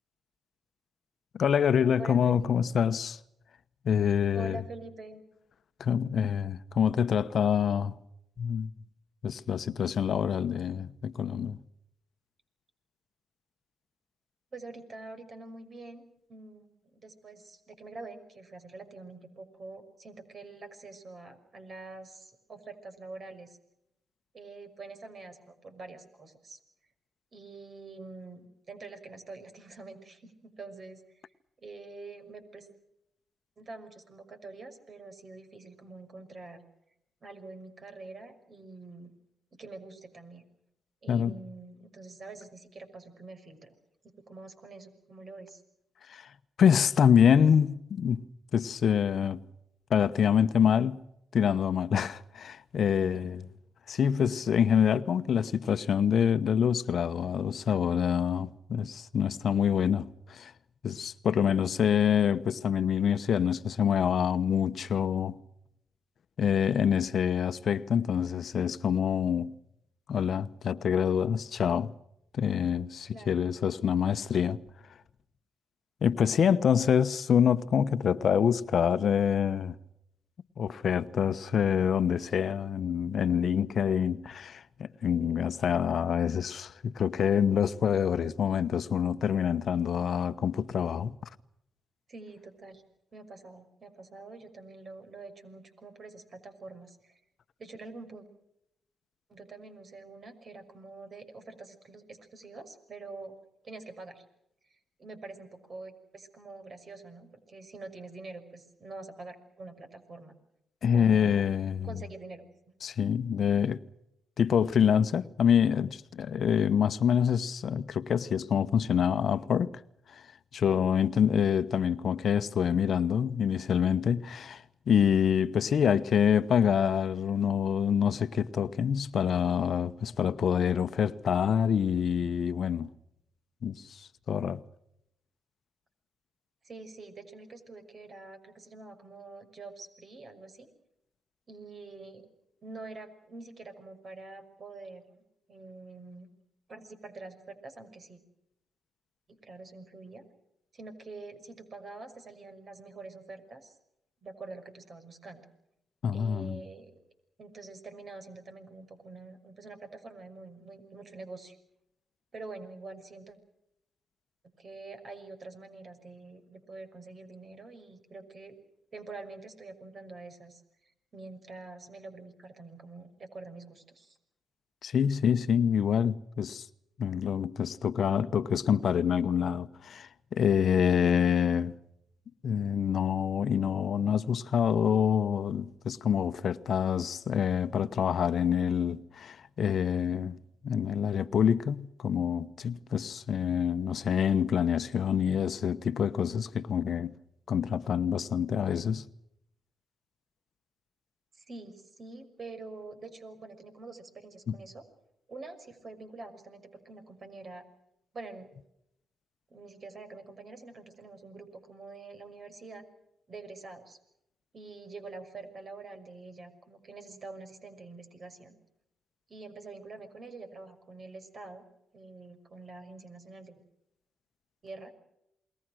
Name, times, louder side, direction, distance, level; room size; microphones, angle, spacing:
voice 1, 1.3-3.2 3.8-4.6 5.8-8.0 8.4-8.7 9.2-11.6 41.1-41.3 46.1-46.3 46.6-48.2 48.5-49.4 49.9-51.0 51.3-53.4 53.9-60.5 60.8-65.4 66.4-69.6 70.1-71.9 72.3-74.6 76.0-79.8 80.6-91.2 110.8-111.9 112.8-113.8 114.4-119.7 120.1-120.3 120.5-132.9 133.6-134.6 156.0-156.6 174.8-176.7 177.0-181.8 182.4-190.4 190.6-197.1 197.5-199.0 204.5-204.6, left 8 dB, 60° left, 1.0 m, -26 dB
voice 2, 2.0-2.5 4.3-5.2 14.5-16.0 16.3-23.6 24.3-26.6 27.3-31.4 31.6-32.7 33.6-36.6 37.2-39.1 39.5-40.4 41.0-43.7 44.0-45.6 53.0-53.4 73.1-73.5 92.1-92.8 93.1-97.2 97.6-98.2 99.3-103.3 103.6-104.2 104.7-110.3 110.9-111.5 111.8-112.7 136.6-140.7 141.5-142.3 142.6-145.2 145.5-146.3 146.7-148.2 149.3-150.2 150.7-153.8 154.2-155.5 156.1-157.0 157.4-161.6 162.3-163.4 164.6-168.6 168.9-174.2 201.3-204.8 205.3-207.6 208.1-208.5 209.5-212.8 213.3-214.0 214.5-218.5 219.3-221.6 221.9-223.6 224.6-224.9, right 3 dB, 45° right, 6.0 m, -46 dB
28.5 x 22.0 x 6.3 m
cardioid pair, 70°, 0 cm